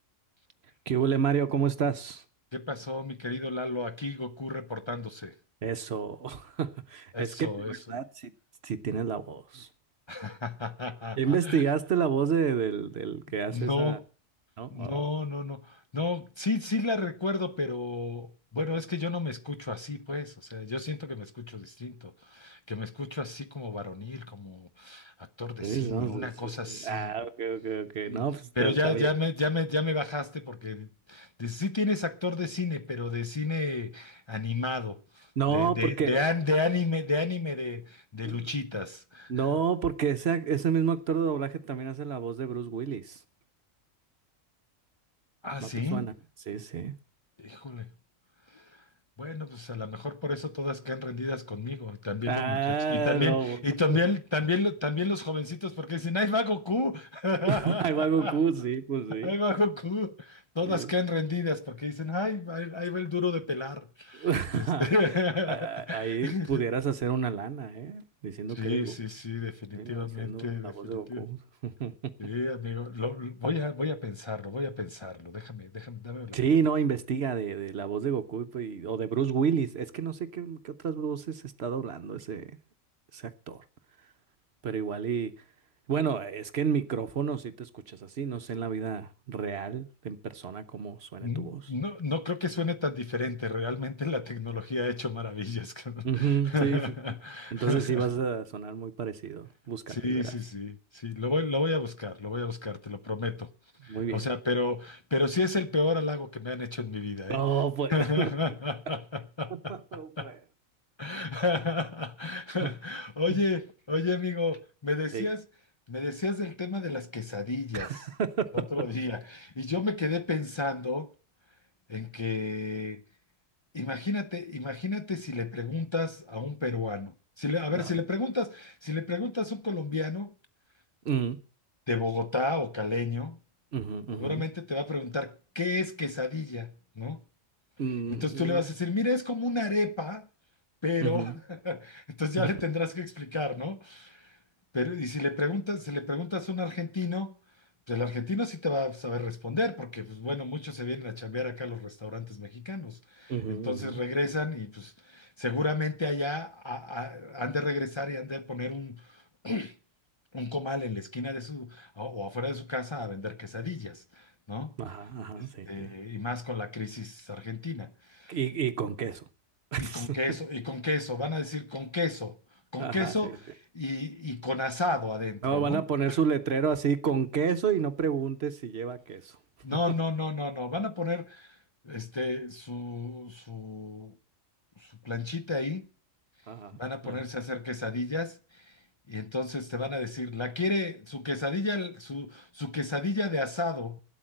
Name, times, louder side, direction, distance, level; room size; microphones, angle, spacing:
voice 1, 0.9-2.2 5.6-8.3 8.6-9.7 11.2-14.0 14.6-15.1 25.6-29.1 35.4-36.2 38.2-38.5 39.3-43.2 45.6-46.1 46.5-46.9 52.3-53.6 53.9-54.0 57.5-59.3 60.6-60.9 64.1-64.9 65.5-68.9 69.8-72.1 76.3-82.5 83.1-83.6 84.6-85.3 85.9-91.7 96.0-96.8 97.5-100.3 103.8-104.3 107.3-108.3 109.5-110.4 112.6-112.7 113.3-113.4 115.1-115.3 117.7-118.5 127.7-127.9 131.0-131.4 133.7-134.4 137.8-138.6 141.0-141.3 142.4-142.5 153.3-154.0 164.8-165.9 168.3-169.2 169.7-170.2 172.8-173.4 175.4-179.4 186.5-187.3, right 7 dB, 55° right, 1.0 m, -30 dB
voice 2, 2.5-5.3 7.1-7.7 10.1-11.6 13.5-14.0 14.7-25.1 25.4-27.1 28.1-28.2 28.6-35.0 35.5-39.3 45.4-46.1 47.4-47.9 48.5-48.8 49.2-58.4 59.2-64.3 64.5-66.6 68.5-71.2 72.2-76.4 91.2-98.1 99.9-103.5 103.8-107.4 107.9-110.3 111.0-115.4 115.9-118.0 118.5-121.1 121.9-123.0 123.7-130.3 131.9-133.4 134.1-137.2 138.1-140.3 140.8-144.3 144.7-147.3 147.9-159.7 160.3-164.7 165.4-168.4 169.8-172.4 172.7-173.4 173.7-175.8 176.1-176.2 179.6-181.6 181.8-184.1 184.8-185.9 186.8-188.4 189.1-194.0, left 3 dB, 40° left, 0.4 m, -31 dB
11.0 x 8.3 x 7.6 m
omnidirectional pair, 1.4 m